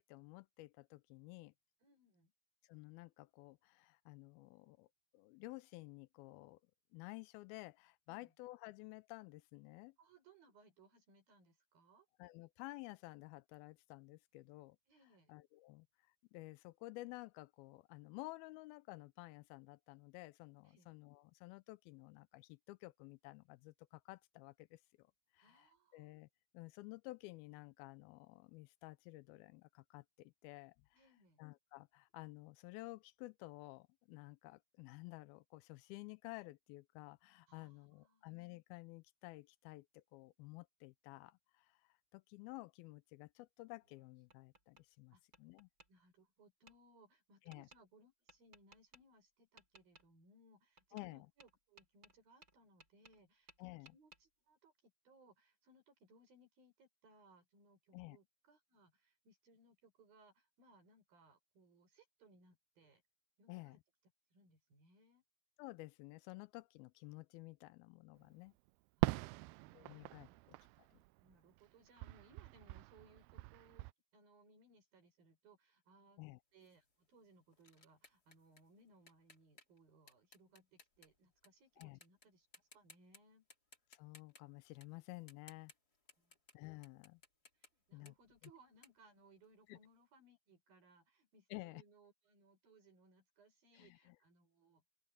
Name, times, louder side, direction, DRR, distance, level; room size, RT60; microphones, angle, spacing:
voice 1, 0.0-1.5 2.7-4.9 5.1-6.6 6.9-9.9 12.2-14.8 15.3-25.1 25.3-26.3 26.5-31.0 31.4-45.7 47.5-47.7 50.9-51.3 53.6-53.9 57.9-58.2 63.5-63.8 65.6-68.5 69.7-70.9 76.2-76.4 81.8-82.0 83.9-85.7 86.5-87.2 87.9-88.1 89.7-89.8 91.5-91.8 93.7-94.2, left 21 dB, 85° left, 2.4 m, -53 dB
voice 2, 1.8-2.3 8.1-8.3 10.0-12.1 14.9-15.3 20.6-20.9 25.4-26.1 30.9-31.4 37.5-38.3 45.1-45.2 45.9-63.0 63.4-63.8 64.3-65.2 71.2-73.9 74.1-76.2 76.5-83.5 86.2-86.3 87.5-94.8, right 2 dB, 70° right, 7.9 m, -67 dB
Tap, 43.8-44.9 45.3-45.9 46.7-46.8 47.5-47.8 48.3-49.0 49.6-50.1 50.8-51.1 51.4-53.2 53.5-54.2, right 2 dB, 20° right, 7.7 m, -63 dB
Fireworks, 69.0-71.6 72.0-73.9, right 23 dB, 85° right, 2.5 m, -42 dB
sound 1, 76.6-81.5 81.8-82.3 82.5-83.2 83.5-89.8, left 3 dB, 25° left, 3.6 m, -64 dB
open air
omnidirectional pair, 4.4 m